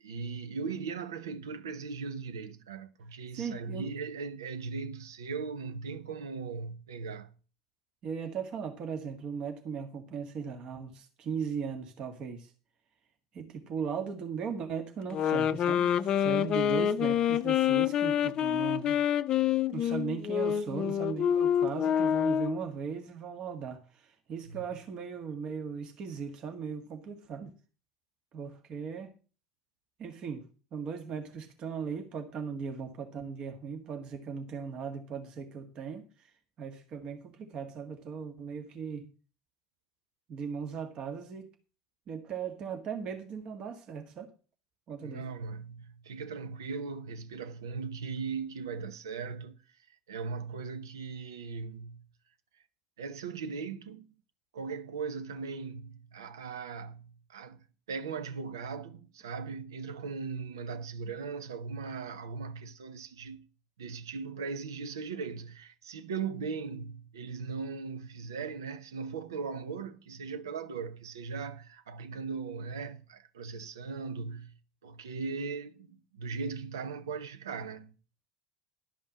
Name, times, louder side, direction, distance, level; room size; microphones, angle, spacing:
voice 1, 0.0-7.3 24.4-24.6 45.0-52.1 53.0-54.1 54.5-63.5 63.8-74.5 74.8-77.9, right 5 dB, 75° right, 1.0 m, -39 dB
voice 2, 3.3-3.9 8.0-12.5 13.3-19.0 19.7-27.5 28.3-29.1 30.0-30.5 30.7-36.0 36.6-39.1 40.3-41.5 42.1-44.3 44.9-45.3, right 6 dB, 40° right, 1.8 m, -38 dB
sound 1, 15.1-22.7, left 9 dB, 40° left, 0.5 m, -27 dB
12.0 x 5.4 x 8.3 m
figure-of-eight pair, 70°, 2 cm